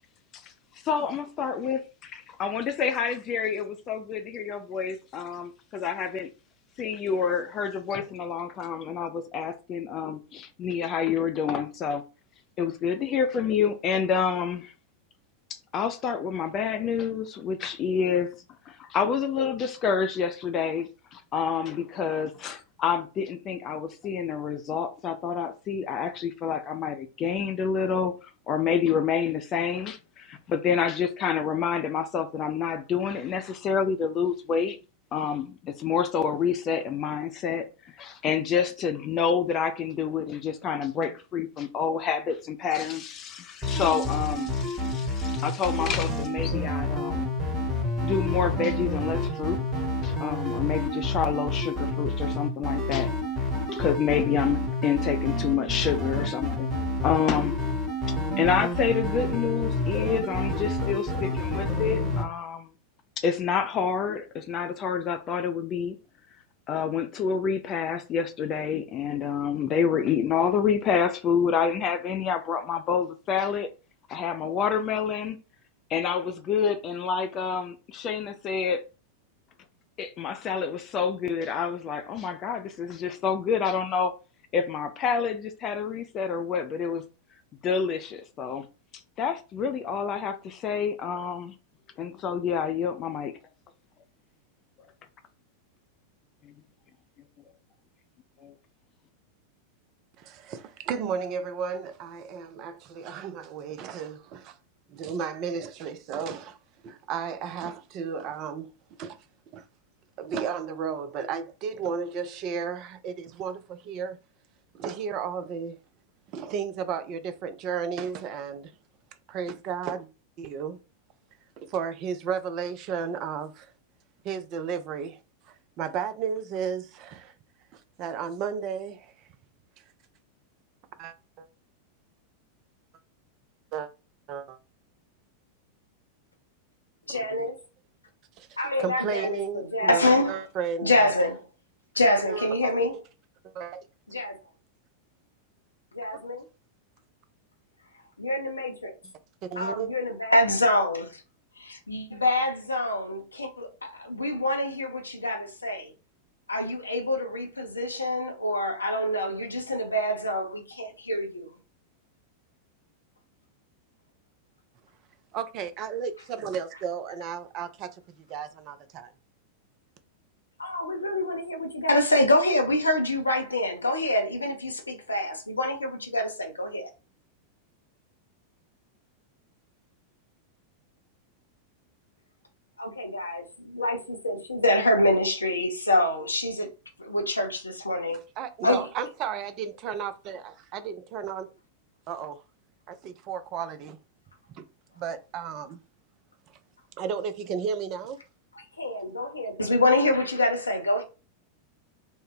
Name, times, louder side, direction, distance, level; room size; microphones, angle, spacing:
voice 1, 0.8-6.3 6.8-12.0 12.6-14.7 15.7-18.3 18.7-28.1 28.5-34.8 35.1-47.3 48.0-49.6 50.0-53.2 53.7-56.8 57.0-57.5 58.4-62.7 63.2-66.0 66.7-73.7 74.1-75.4 75.9-78.8 80.0-84.1 84.5-87.0 87.6-88.7 89.2-91.5 92.0-93.3 96.4-96.5 98.4-98.5, left 7 dB, 30° left, 0.4 m, -28 dB
sound 1, 43.6-62.2, left 2 dB, 15° right, 1.2 m, -29 dB
voice 2, 100.2-104.6 104.9-106.6 106.8-108.7 109.0-109.2 109.5-109.6 110.2-114.2 114.7-115.8 116.3-118.7 119.3-120.1 120.4-120.8 121.6-123.7 124.2-125.2 125.5-127.3 127.7-129.1 131.0-131.5 133.7-133.9 134.3-134.6 137.1-137.5 138.4-138.5 138.8-141.1 142.2-142.5 143.4-143.9 149.4-149.9 165.3-168.0 168.3-169.1 188.4-191.5 192.1-192.4 192.9-194.0 194.5-194.6 195.0-195.8 197.0-198.2, right 7 dB, 40° right, 0.5 m, -33 dB
voice 3, 137.1-137.5 138.6-140.4 140.8-141.4 141.9-142.9 144.1-144.4 145.9-146.4 148.2-148.9 149.6-151.2 151.6-155.9 156.5-161.5 170.6-176.9 182.8-186.7 187.0-188.2 188.6-188.9 198.8-201.0, left 1 dB, 80° left, 0.7 m, -26 dB
3.1 x 2.1 x 3.8 m
figure-of-eight pair, 90°, 0 cm